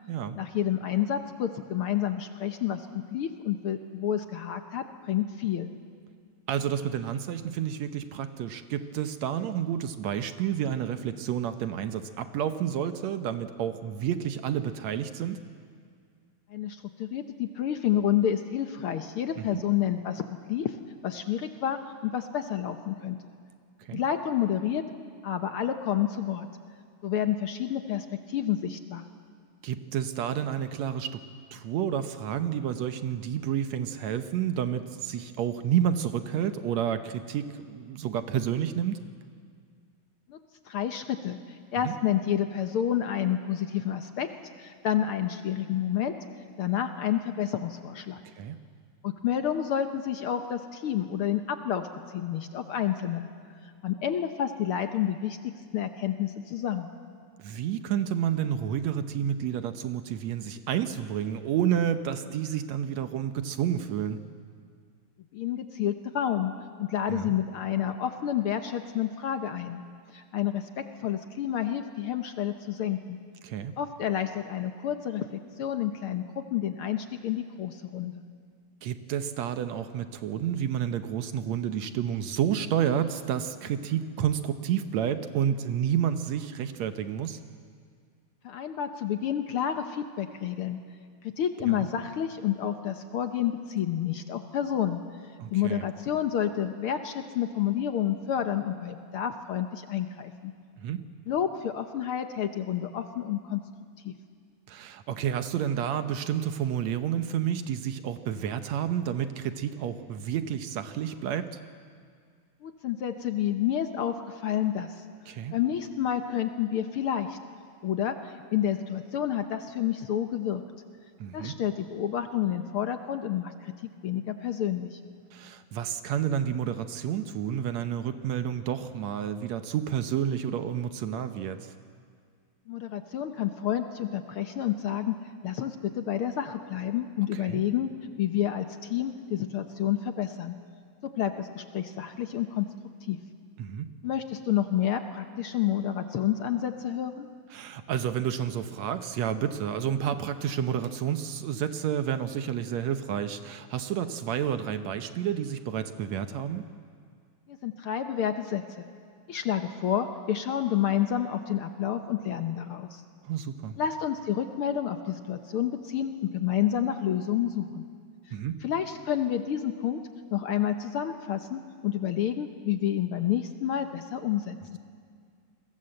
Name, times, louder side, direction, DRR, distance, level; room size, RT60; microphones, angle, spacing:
voice 1, 0.4-2.9 3.1-5.7 16.5-20.7 21.0-23.2 23.9-24.8 25.2-26.5 27.0-29.0 40.3-40.4 40.7-44.3 44.6-46.1 46.6-48.2 49.0-51.8 52.1-53.3 53.8-56.9 65.3-66.5 66.8-69.8 70.1-73.2 73.8-75.3 75.6-78.1 88.4-90.8 91.2-95.0 95.5-100.5 101.3-103.6 104.0-104.1 112.6-115.0 115.5-117.4 117.8-120.6 121.3-125.0 132.7-135.2 135.4-137.9 138.2-140.6 141.0-142.7 143.0-143.2 144.0-147.3 157.5-158.6 159.3-163.0 163.8-167.8 168.6-170.0 170.3-174.8, left 10 dB, 65° left, 8 dB, 1.4 m, -29 dB
voice 2, 6.5-15.4 19.4-19.6 23.8-24.0 29.6-31.2 31.5-39.0 41.8-42.0 48.3-48.6 57.4-64.2 67.1-67.4 73.4-73.7 78.8-87.4 91.7-91.9 95.4-95.8 100.8-101.0 104.7-111.6 115.3-115.5 121.2-121.6 125.3-131.7 137.3-137.6 143.6-143.9 147.5-156.7 163.2-163.8 168.3-168.6, right 9 dB, 70° right, 10 dB, 2.1 m, -30 dB
29.0 x 21.5 x 7.8 m, 2.1 s
omnidirectional pair, 3.4 m